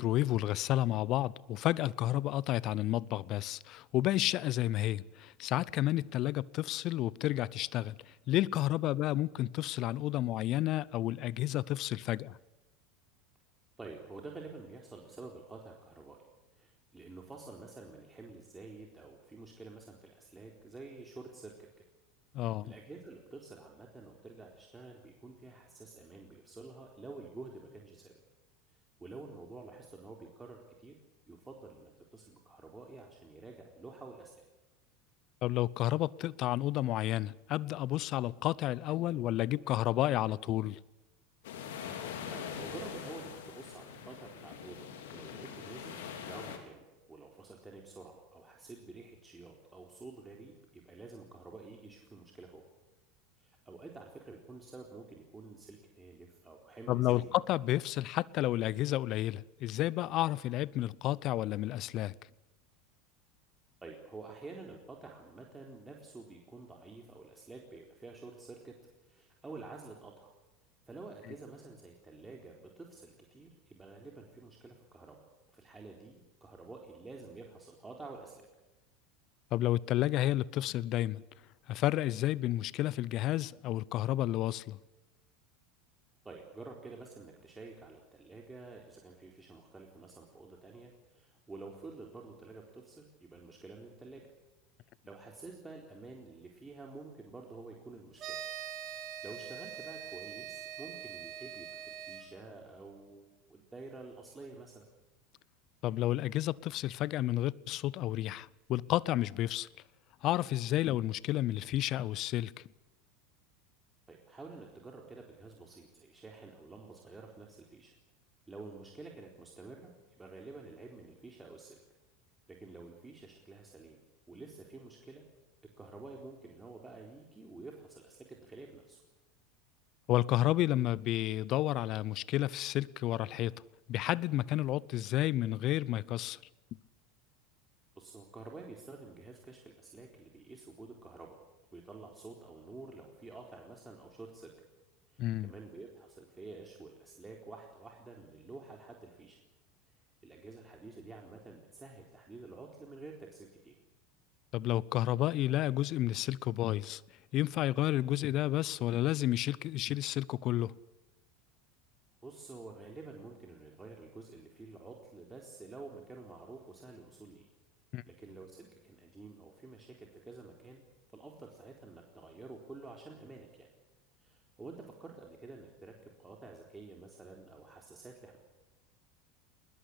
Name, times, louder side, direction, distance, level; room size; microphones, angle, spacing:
voice 1, 0.0-12.4 22.3-22.7 35.4-40.8 56.9-62.1 79.5-81.2 81.7-84.8 105.8-109.7 110.2-112.6 130.1-133.6 133.9-136.4 145.2-145.5 154.5-157.0 157.3-160.7 167.9-168.0, left 14 dB, 50° left, 0.7 m, -31 dB
voice 2, 13.8-16.2 16.5-21.5 22.4-28.1 28.7-30.9 31.3-34.4 42.3-52.6 53.4-57.3 63.8-70.3 70.9-75.2 75.5-78.5 86.2-94.2 94.8-98.3 98.9-104.9 114.1-117.9 118.5-121.8 122.5-124.0 124.3-125.2 125.8-129.0 138.0-141.4 141.7-144.5 145.1-149.4 149.9-153.8 162.2-167.5 168.1-170.8 171.1-173.7 174.2-178.4, right 3 dB, 15° right, 4.1 m, -50 dB
sound 1, 41.4-46.6, left 7 dB, 75° left, 3.7 m, -43 dB
sound 2, 98.2-102.2, right 9 dB, 40° right, 7.6 m, -43 dB
21.0 x 20.5 x 8.6 m
hypercardioid pair, 85°, 0 cm